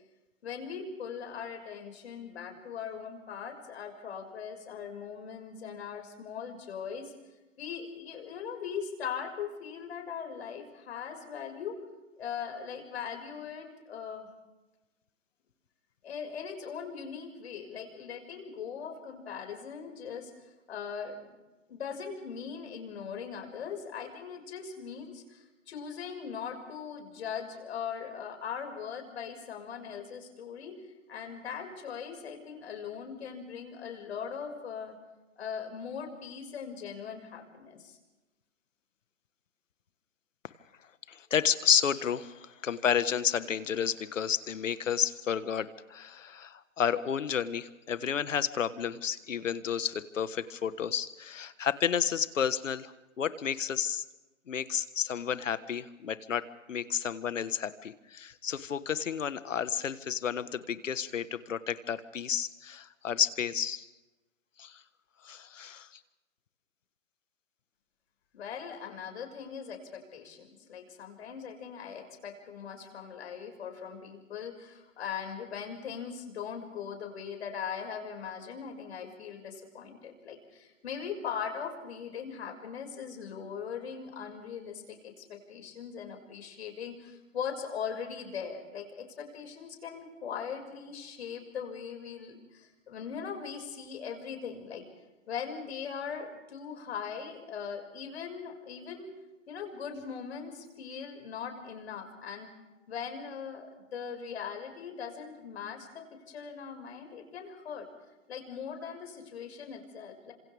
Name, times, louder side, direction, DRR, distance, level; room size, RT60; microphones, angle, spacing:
voice 1, 0.4-7.1 7.6-11.7 12.2-14.3 16.0-20.3 20.7-21.2 21.7-30.8 31.1-35.0 35.4-38.0 68.3-94.8 95.3-99.1 99.5-102.5 102.9-107.9 108.3-110.3, left 7 dB, 55° left, 4 dB, 6.1 m, -40 dB
voice 2, 41.1-54.0 54.5-63.9 64.6-64.8 65.2-66.0, left 8 dB, 80° left, 13 dB, 1.6 m, -31 dB
28.5 x 26.5 x 3.6 m, 1.1 s
hypercardioid pair, 155°, 38 cm